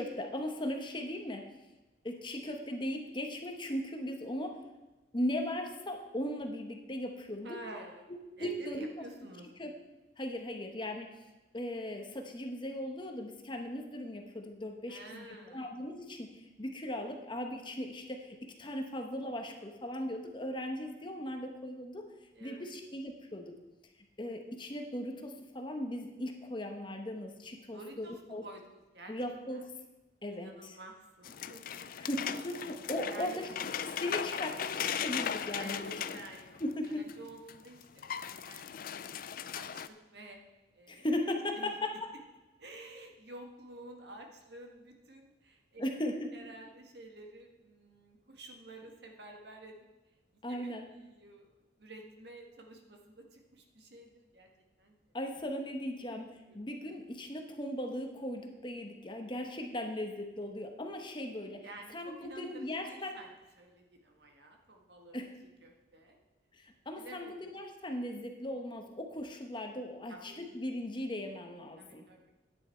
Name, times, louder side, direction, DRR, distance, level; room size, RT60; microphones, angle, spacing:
voice 1, 0.0-1.5 2.0-4.6 5.1-7.6 8.4-9.1 9.6-9.7 10.2-11.1 11.5-22.1 22.4-23.5 24.2-28.4 29.1-29.7 30.2-30.8 32.0-33.5 33.8-35.9 36.6-37.1 40.9-42.1 45.8-46.4 50.4-50.9 55.1-61.6 61.9-63.2 65.1-65.3 66.5-72.0, left 1 dB, 25° left, 4 dB, 1.0 m, -38 dB
voice 2, 7.4-8.0 8.4-9.5 14.9-15.7 22.3-22.8 27.7-29.2 29.5-29.6 30.3-32.4 33.1-33.5 35.6-36.6 36.8-39.0 39.5-40.4 40.7-41.0 41.5-41.7 42.6-45.9 46.3-49.9 50.5-54.5 54.8-55.0 56.0-56.1 61.6-65.3 65.6-66.2 66.9-67.6 70.1-70.8 71.8-72.3, right 1 dB, 60° right, 2 dB, 1.6 m, -51 dB
sound 1, 31.2-37.1 37.5-37.6 37.8-39.9, left 8 dB, 50° left, 0.4 m, -38 dB
11.0 x 9.2 x 4.4 m, 1.1 s
head